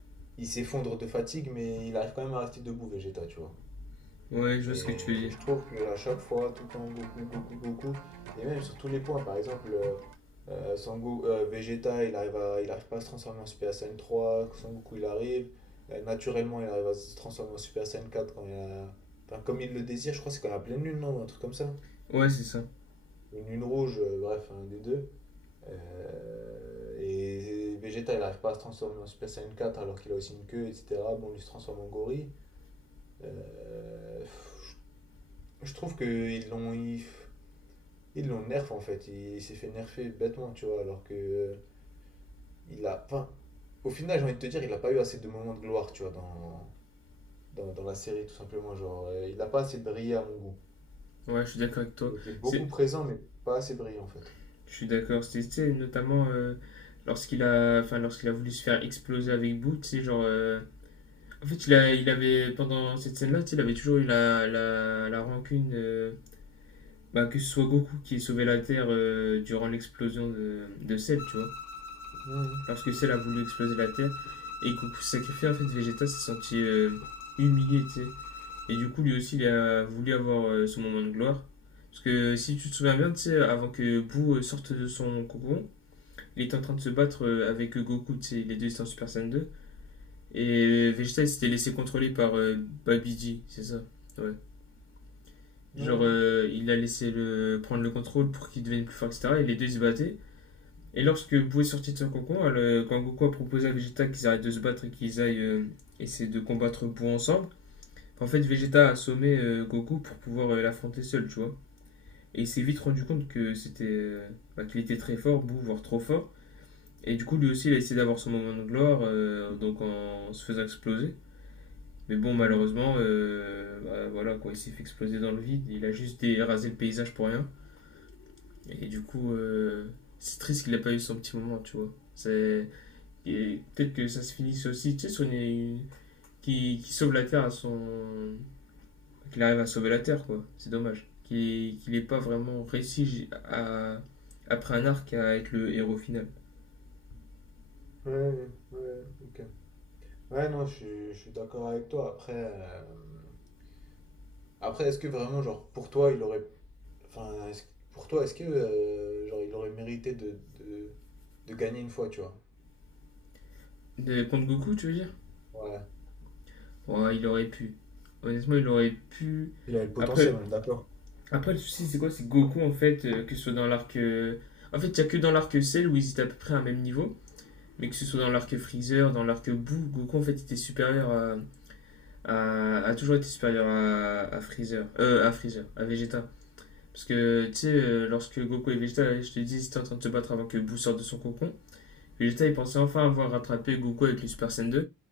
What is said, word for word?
Il s'effondre de fatigue, mais il arrive quand même à rester debout, Vegeta, tu vois. Ouais, je vois ce que tu veux dire. Je trouve qu'à chaque fois, tout le temps, Goku, Goku, Goku, et même sur tous les points, par exemple, euh, Sango, euh, Vegeta, il arrive, à, il arrive pas à se transformer en Super Saiyan trois, Sangoku il arrive, euh, naturellement il arrive à se transformer en Super Saiyan quatre quand il a... Enfin, comme il le désire, je crois que c'est quand il y a pleine lune, non, un truc comme ça. Ouais, c'est ça. Une lune rouge, euh, bref, un des deux. Euh, et, et Vegeta, il n'arrive pas à se transformer en Super Saiyan quatre alors qu'il a aussi une queue, et cetera. Bon, lui se transforme en gorille. Euh, je trouve qu'ils l'ont ils, ils l'ont nerf en fait. Il, il s'est fait nerfer bêtement, tu vois, alors que il a. Enfin, au final, j'ai envie de te dire, il n'a pas eu assez de moments de gloire, tu vois, dans, dans, dans la série, tout simplement. Genre, il n'a pas assez brillé à mon goût. Ouais, je suis d'accord avec toi. Il est beaucoup c'est... présent, mais pas assez brillant en fait. Je suis d'accord. C'était notamment euh, lorsqu'il a, enfin, lorsqu'il a voulu se faire exploser avec Boo, tu sais, genre. Euh... En fait, il, a, il avait, pendant cette scène-là, il avait toujours eu la, la, la rancune euh, bah, que ce soit Goku qui ait sauvé la Terre euh, durant l'explosion de, de Cell, tu vois. Mmh. Parce que Cell a voulu exploser la Terre et Goku s'est sacrifié, en fait, Vegeta s'est senti euh, humilié, tu sais. Et du coup, lui aussi, il a voulu avoir euh, son moment de gloire. Parce que si tu te souviens bien, tu sais, avant que Boo sorte de son cocon, il était en train de se battre avec Goku, tu sais, les deux étaient en Super Saiyan deux. Et Vegeta il s'était laissé contrôler par euh, Babidi, c'est ça? Ouais. Genre, ouais. euh, il a laissé le, prendre le contrôle pour qu'il devienne plus fort, et cetera. Et les deux ils se battaient. Et lorsque Boo est sorti de son cocon, elle, quand Goku a proposé à Vegeta qu'ils arrêtent de se battre et qu'ils aillent euh, essayer de combattre Boo ensemble, en fait Vegeta a assommé euh, Goku pour pouvoir euh, l'affronter seul, tu vois. Et il s'est vite rendu compte que c'était, euh, bah, qu'il était très fort, Boo, voire trop fort. Et du coup, lui aussi, il a essayé d'avoir son moment de gloire, euh, donc en se faisant exploser. Mais bon, malheureusement, euh, bah, voilà, quoi, il s'est fait exploser dans le vide. Il a juste rasé le paysage pour rien. Et du coup, euh, c'est triste qu'il n'a pas eu son petit moment, tu vois. C'est... Et peut-être que ça se finisse aussi, tu sais, sur une... une... Qui... qui sauve la Terre à son... Qu'il arrive à sauver la Terre, quoi. C'est dommage. Qu'il n'ait pas vraiment réussi, à... après un arc, à être le héros final. Ouais, ouais, ok. Ouais, non, je suis, je suis d'accord avec toi. Après, euh... après, est-ce que vraiment, genre, pour toi, il aurait, enfin, est-ce... pour toi, est-ce que, euh, genre, il aurait mérité de, de, de gagner une fois, tu vois? De... Contre Goku, tu veux dire? Ouais. Ouais, il aurait pu. Honnêtement, il aurait pu. Il a le potentiel, après... d'accord. Après, le souci, c'est quoi? C'est que Goku, en fait, euh, que ce soit dans l'arc, euh... en fait, il n'y a que dans l'arc Cell où ils étaient à peu près à un même niveau. Mais que ce soit dans l'arc Freezer, dans l'arc Boo, Goku en fait était supérieur à, à a toujours été supérieur à, à Freezer, euh, à Freezer, à Vegeta. Parce que tu sais, lorsque Goku et Vegeta, je te dis, ils étaient en train de se battre avant que Boo sorte de son cocon, Vegeta il pensait enfin avoir rattrapé Goku avec le Super Saiyan deux.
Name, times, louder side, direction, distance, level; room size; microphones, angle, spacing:
voice 1, 0.4-3.6 4.7-10.1 10.4-15.6 15.9-19.0 19.3-21.9 23.3-25.2 25.6-32.3 33.2-34.7 35.6-37.3 38.1-41.7 42.6-43.3 43.8-46.7 47.5-50.6 52.0-54.3 72.2-72.7 95.7-96.1 119.5-119.7 122.3-122.6 148.0-149.5 150.3-153.4 154.6-156.6 157.1-157.7 157.9-160.9 161.5-162.4 165.5-165.9 169.7-170.8, equal, 5° right, 0.5 m, -35 dB
voice 2, 4.3-5.5 22.1-22.7 51.3-52.6 54.2-54.3 54.7-60.7 61.4-66.2 67.1-71.5 72.7-77.1 77.4-78.1 78.7-81.4 82.0-85.7 86.4-89.5 90.3-93.9 94.2-94.4 95.8-100.2 100.9-105.7 106.0-107.5 108.2-111.5 112.3-116.3 117.1-121.1 122.1-127.5 128.6-129.9 130.2-132.8 133.2-135.9 136.4-138.5 139.3-141.0 141.3-144.0 144.5-146.3 164.0-165.1 166.9-167.7 168.2-169.5 170.0-170.3 171.3-177.5 177.8-181.5 182.2-186.3 186.9-191.6 192.2-194.8, left 6 dB, 45° left, 0.5 m, -28 dB
sound 1, 4.7-10.2, right 9 dB, 80° right, 0.5 m, -47 dB
Bowed string instrument, 71.2-78.9, left 4 dB, 90° left, 0.6 m, -41 dB
3.7 x 2.2 x 2.3 m
cardioid pair, 90°, 30 cm